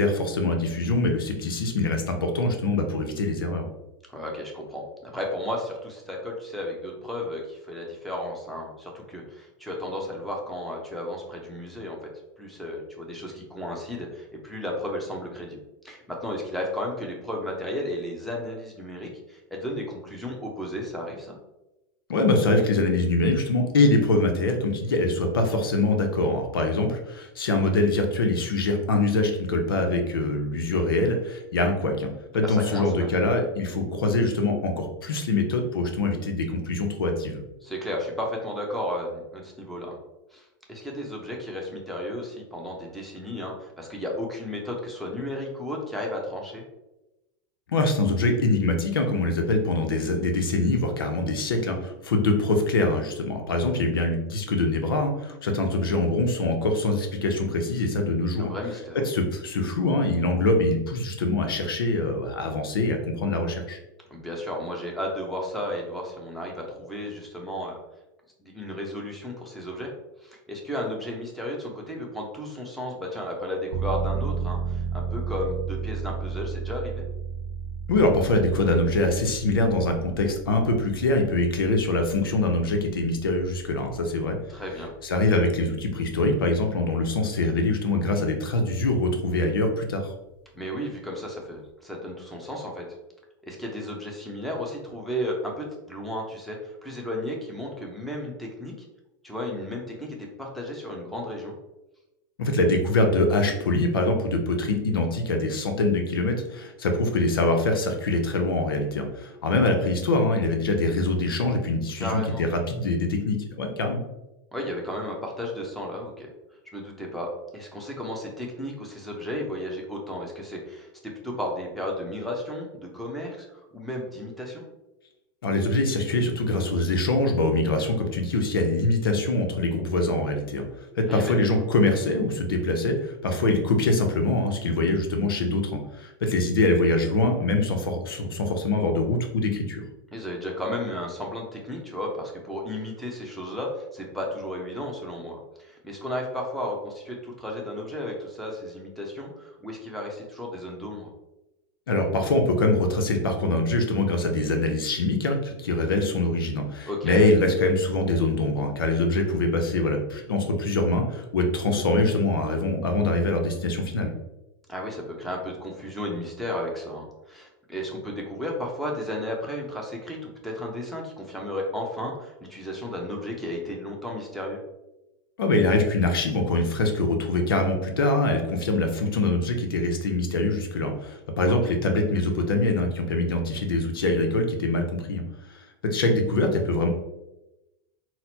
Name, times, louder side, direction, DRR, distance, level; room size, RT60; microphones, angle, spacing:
voice 1, 0.0-3.7 22.1-37.4 47.7-58.5 59.0-63.8 77.9-84.4 85.0-90.1 102.4-114.0 125.4-130.7 131.0-139.8 151.9-164.1 175.4-185.2 185.5-186.9, left 2 dB, 90° left, 4 dB, 0.6 m, -24 dB
voice 2, 4.1-12.1 12.4-15.6 15.8-21.4 32.4-33.1 37.6-40.0 40.3-46.6 58.4-59.0 64.1-67.8 68.4-69.9 70.2-77.0 84.5-84.9 90.5-93.0 93.4-98.7 99.2-101.5 112.0-112.4 114.5-116.3 116.7-124.6 131.1-131.6 140.1-151.1 156.9-157.2 164.7-174.6 181.5-181.6, left 1 dB, ahead, -1 dB, 0.8 m, -33 dB
sound 1, 73.7-86.2 86.6-86.7, right 5 dB, 75° right, 0.8 m, -34 dB
4.0 x 2.0 x 2.7 m, 0.97 s
hypercardioid pair, 100°, 12 cm